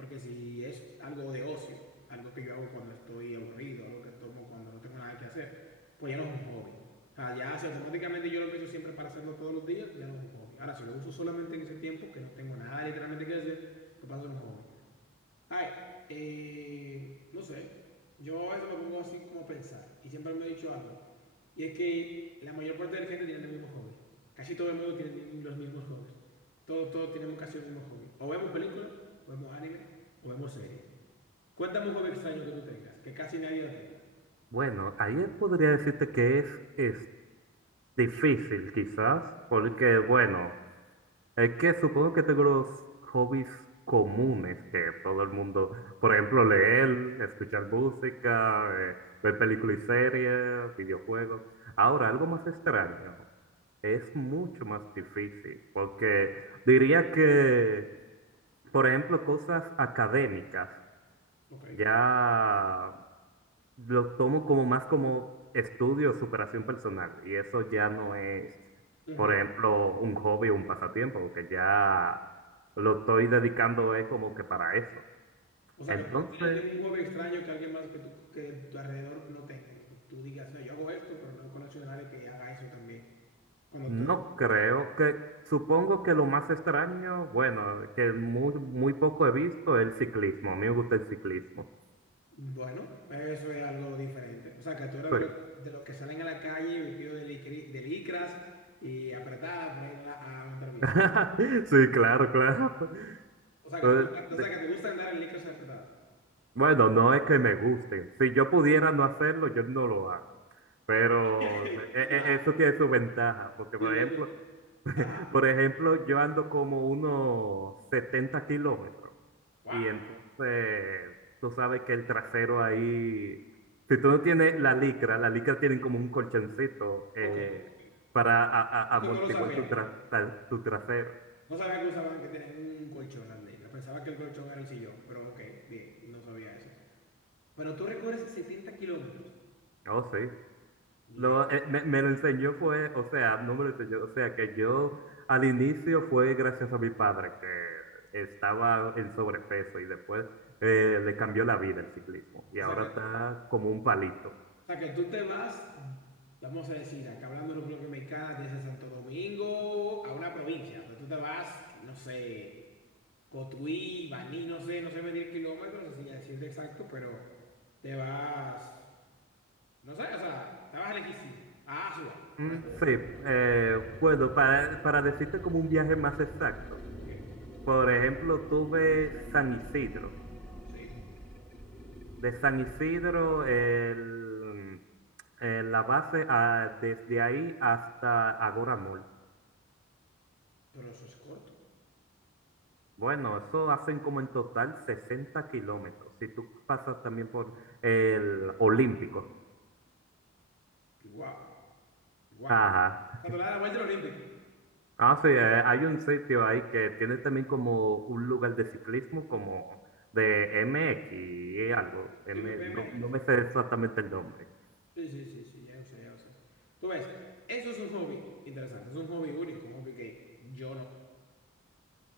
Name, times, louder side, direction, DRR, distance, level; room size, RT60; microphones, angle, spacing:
voice 1, 0.0-5.6 6.0-6.8 7.1-13.6 14.0-14.7 15.5-15.8 16.1-17.8 18.2-21.0 21.6-24.0 24.4-26.1 26.7-29.0 29.3-29.9 30.2-30.8 31.6-34.0 61.5-61.8 69.1-69.4 75.8-83.1 83.7-84.2 84.5-84.6 92.3-100.9 103.6-105.9 111.4-112.3 113.8-114.2 115.0-115.2 119.6-119.9 127.2-127.9 129.0-129.8 131.5-136.7 137.6-139.3 141.1-141.4 152.6-152.9 154.7-156.1 156.4-162.6 163.3-167.3 167.8-168.8 169.8-173.0 177.0-177.2 180.7-180.9 190.7-191.5 201.0-201.4 202.3-202.6 203.2-204.2 211.4-211.6 212.3-213.2 215.0-216.3 216.8-217.1 217.5-220.8, equal, 80° left, 0 dB, 3.3 m, -38 dB
voice 2, 34.5-37.0 38.0-40.5 41.4-42.7 43.1-43.6 43.9-48.9 49.2-51.4 51.8-53.1 53.8-57.8 58.7-60.8 61.7-62.9 63.8-65.2 65.5-68.5 69.2-72.2 72.8-74.9 75.9-76.6 83.9-85.2 85.5-91.6 95.1-95.2 100.8-103.2 103.8-104.1 106.6-110.2 110.9-111.7 111.9-114.1 114.9-118.9 119.7-120.0 120.4-121.1 121.4-123.4 123.9-127.6 128.1-129.5 129.8-129.9 130.1-131.2 139.9-140.3 141.2-145.0 145.3-147.8 148.1-150.3 150.6-152.2 152.5-154.3 172.4-176.6 177.7-180.1 182.2-184.8 185.4-189.0 193.0-195.9 196.2-197.5 197.8-199.3 202.5-202.9 205.0-209.8 210.1-214.3, right 3 dB, 65° right, 2 dB, 0.9 m, -27 dB
sound 1, 172.6-183.7, equal, 5° left, 2.0 m, -45 dB
26.0 x 23.5 x 9.2 m, 1.3 s
head